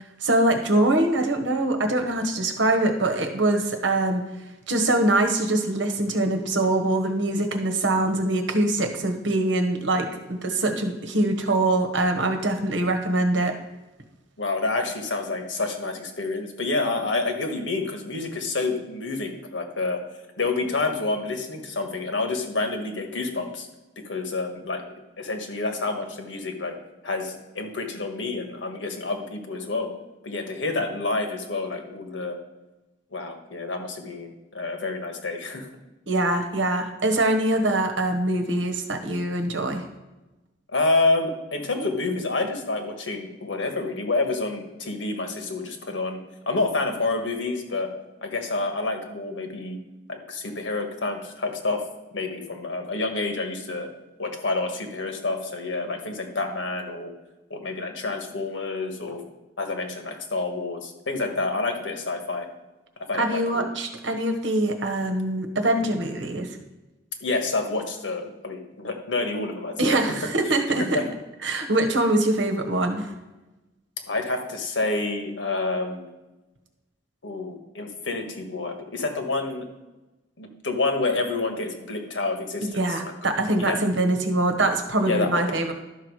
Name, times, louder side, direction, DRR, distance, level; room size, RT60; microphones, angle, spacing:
voice 1, 0.2-4.2 4.7-13.6 36.1-39.8 63.2-66.5 69.8-71.0 71.4-73.1 82.6-85.7, right 2 dB, 80° right, 5 dB, 1.3 m, -23 dB
voice 2, 14.4-20.0 20.4-23.7 24.0-24.8 25.2-26.7 27.0-29.9 30.2-32.4 33.1-35.7 40.7-46.2 46.5-47.9 48.2-49.8 50.1-51.8 52.1-53.9 54.2-57.1 57.5-59.2 59.6-62.5 63.1-63.7 67.2-70.3 70.8-71.0 71.4-71.6 74.1-76.1 77.2-79.7 80.4-83.1 83.6-83.8 85.0-85.5, left 3 dB, 90° left, 4 dB, 1.5 m, -28 dB
12.0 x 6.0 x 4.8 m, 1.1 s
head